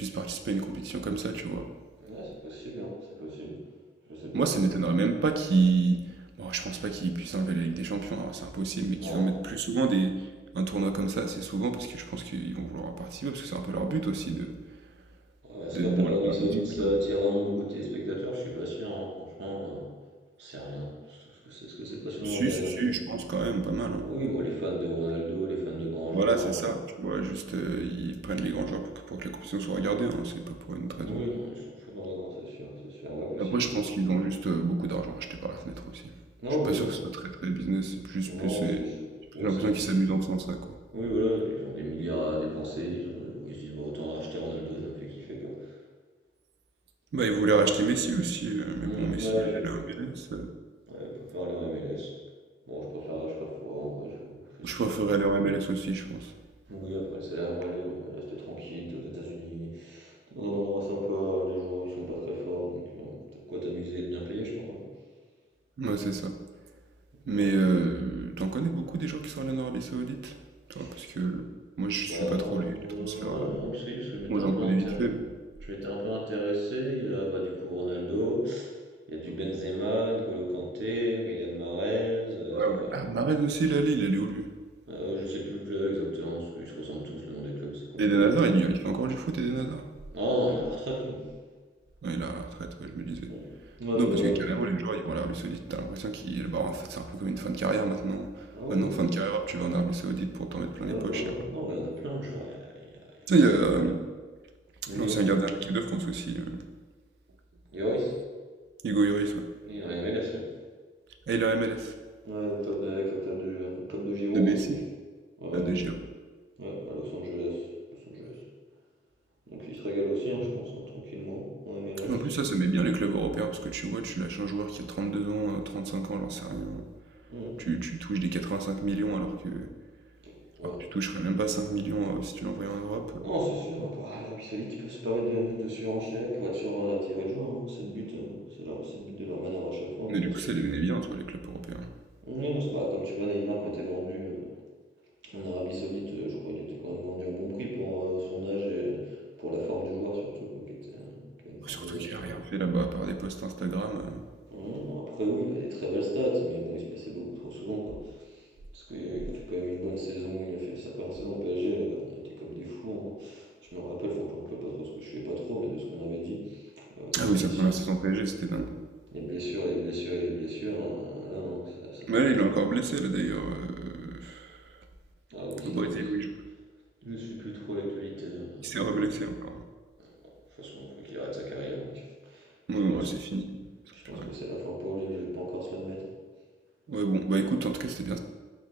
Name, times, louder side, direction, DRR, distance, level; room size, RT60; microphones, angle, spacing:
voice 1, 0.0-1.7 4.3-10.3 10.5-14.5 15.7-16.5 22.2-24.1 26.1-31.2 33.4-36.1 36.6-38.8 39.4-40.8 47.1-50.5 54.6-56.3 65.8-66.4 67.3-70.4 70.7-71.5 71.8-72.7 73.0-73.5 74.3-75.3 82.5-84.5 88.0-89.9 92.0-93.3 94.0-101.2 103.3-104.0 104.9-106.6 108.8-109.5 111.3-111.9 114.3-114.8 115.5-116.0 122.0-126.9 127.7-129.7 130.6-133.3 140.1-141.9 151.6-154.2 167.1-168.7 172.1-174.6 175.6-176.3 178.6-179.6 182.7-183.5 184.1-184.3 186.9-188.2, right 3 dB, 65° right, 7 dB, 0.3 m, -29 dB
voice 2, 2.0-3.6 4.1-4.5 9.0-9.4 15.4-19.9 20.4-22.8 24.0-26.7 31.0-33.7 36.4-37.0 38.2-38.9 39.3-39.9 40.9-45.6 48.8-50.1 50.9-52.1 52.7-55.1 56.7-64.8 67.3-67.5 70.7-70.9 72.0-75.0 75.6-78.7 79.1-82.9 84.9-88.3 90.1-91.3 93.3-93.5 93.8-94.4 98.5-99.0 100.8-103.7 104.9-105.2 107.7-108.1 109.7-110.5 112.2-114.8 115.4-115.8 116.6-117.7 118.1-118.4 119.5-122.2 127.3-127.6 130.2-130.8 133.2-140.5 142.2-144.5 145.2-152.3 154.5-158.1 158.7-167.6 169.1-172.4 175.3-176.0 177.0-179.0 180.0-180.1 180.6-182.5 182.9-183.1 183.9-186.0, equal, 85° right, -1 dB, 0.8 m, -33 dB
3.8 x 2.7 x 3.1 m, 1.4 s
head